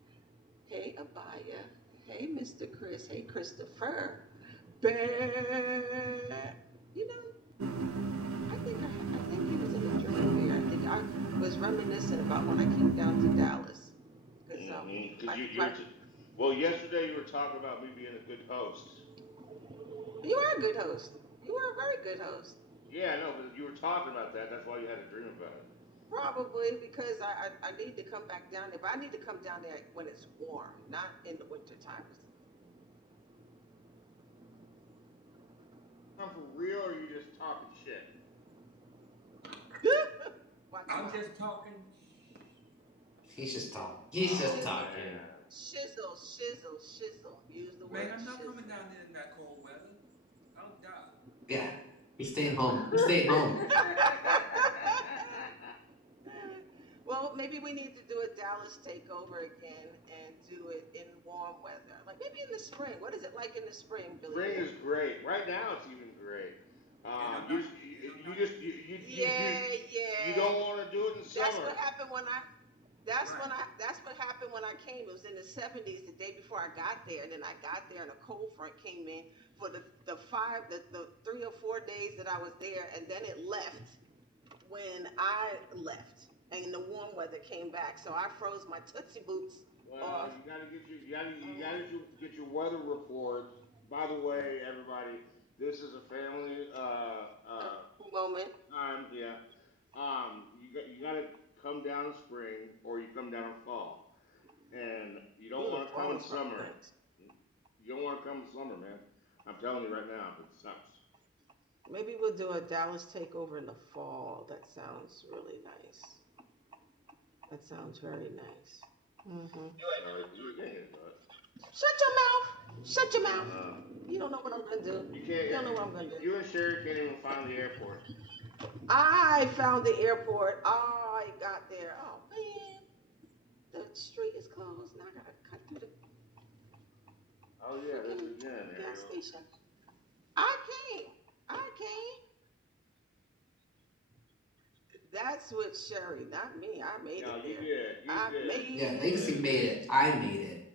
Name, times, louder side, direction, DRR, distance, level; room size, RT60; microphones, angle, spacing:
voice 1, 0.0-0.4 0.7-15.7 16.2-16.4 18.3-18.4 19.1-23.0 25.4-36.2 38.1-39.4 39.8-41.2 42.3-42.4 42.9-43.4 44.4-44.9 45.5-48.1 48.4-48.5 50.0-50.6 51.4-51.5 52.1-52.6 53.7-55.5 56.0-64.6 69.0-70.5 71.4-72.5 72.8-84.0 84.6-90.3 91.4-91.8 97.6-97.7 98.0-98.5 104.4-104.8 105.6-106.7 111.8-116.2 117.4-118.9 119.2-120.5 121.3-126.3 127.5-127.6 128.2-132.9 133.7-135.9 137.9-138.3 138.8-139.5 140.4-141.1 141.5-142.2 145.1-147.7 148.1-149.1, right 3 dB, 20° right, 10 dB, 0.4 m, -37 dB
sound 1, 7.6-13.5, right 3 dB, 85° right, 0.5 m, -31 dB
voice 2, 14.5-15.8 16.2-19.0 22.9-25.6 36.2-38.1 44.2-45.5 52.5-55.8 64.3-66.6 67.0-69.7 70.2-71.7 89.9-93.5 93.8-95.2 95.6-97.9 98.7-104.0 104.3-104.4 104.7-106.7 107.2-107.3 107.8-109.0 109.5-111.0 120.0-121.1 123.3-123.7 125.1-125.8 126.2-128.0 137.6-139.1 147.2-148.6 149.0-149.7, left 3 dB, 40° left, 5 dB, 0.5 m, -38 dB
voice 3, 39.4-39.8 40.9-42.4 43.1-43.2 47.9-49.9 50.5-51.1 67.2-67.6 68.1-68.4 73.2-73.5 90.2-90.3 91.7-91.8 94.3-94.5, right 2 dB, 50° right, 1 dB, 1.4 m, -44 dB
voice 4, 43.4-45.2 51.5-51.7 52.2-53.5 148.7-150.6, left 1 dB, 5° right, -3 dB, 2.4 m, -31 dB
6.8 x 5.9 x 4.5 m, 0.80 s
head